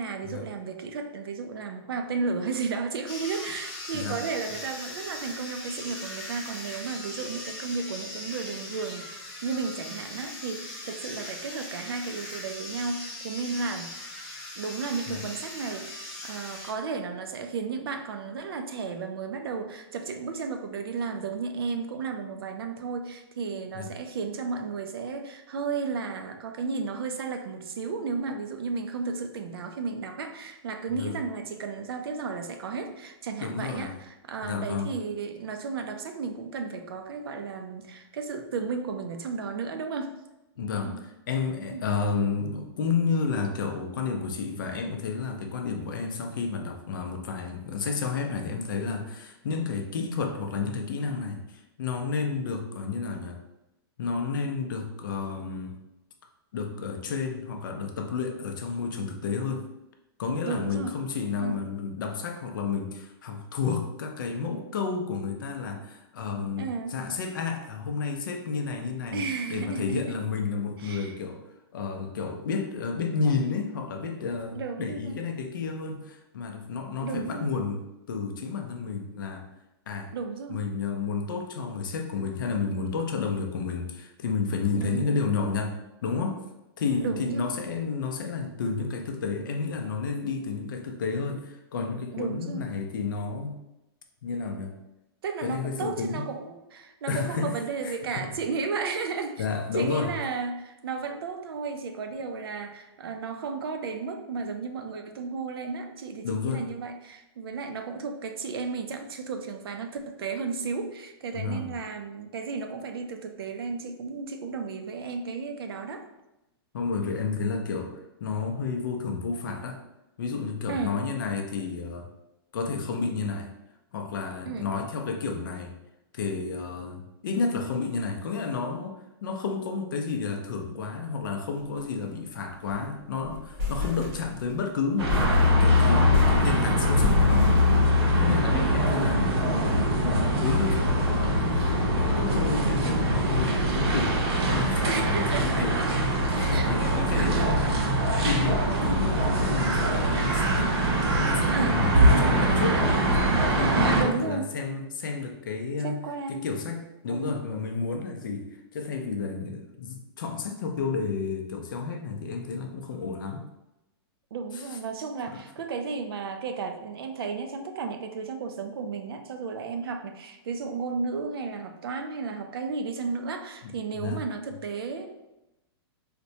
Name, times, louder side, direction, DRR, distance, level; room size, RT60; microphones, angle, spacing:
voice 1, 0.0-13.9 14.6-40.2 40.8-41.0 41.7-41.8 60.5-61.0 61.4-61.6 66.6-66.9 69.1-70.2 70.8-71.2 74.5-75.2 77.0-77.5 80.1-80.6 84.7-85.2 87.0-87.5 92.1-92.7 95.2-99.5 99.7-116.0 120.7-121.0 124.5-124.7 133.8-134.0 138.4-138.8 144.9-145.9 146.5-146.7 147.1-147.9 148.8-149.0 151.5-151.8 153.8-154.5 155.8-156.4 157.1-157.4 164.3-175.1, right 4 dB, 65° right, 6 dB, 0.4 m, -33 dB
sound 1, 3.1-16.7, left 1 dB, 15° left, 1.0 m, -40 dB
voice 2, 33.4-33.9 34.4-34.9 40.6-53.4 54.0-55.7 56.5-59.6 60.2-71.4 71.7-79.5 79.9-80.1 80.5-85.8 86.0-86.4 86.8-93.6 94.2-94.8 95.4-96.3 97.1-98.2 99.4-100.1 106.2-106.7 111.3-111.7 116.7-117.9 118.2-119.8 120.2-122.1 122.5-123.5 123.9-125.8 126.1-128.9 129.2-137.6 138.2-139.3 140.0-144.2 144.4-145.8 146.3-150.8 151.0-153.1 153.6-156.0 156.3-158.4 158.7-163.4 164.5-164.8 165.3-165.4 173.6-174.2, left 5 dB, 55° left, 4 dB, 0.5 m, -31 dB
sound 2, 131.6-131.8 132.1-132.2 132.5-132.9 133.2-134.6 135.1-138.4, left 3 dB, 20° right, 0.8 m, -31 dB
sound 3, 135.0-154.0, equal, 90° right, 0.9 m, -23 dB
4.1 x 2.1 x 2.7 m, 0.94 s
hypercardioid pair, 180°, 13 cm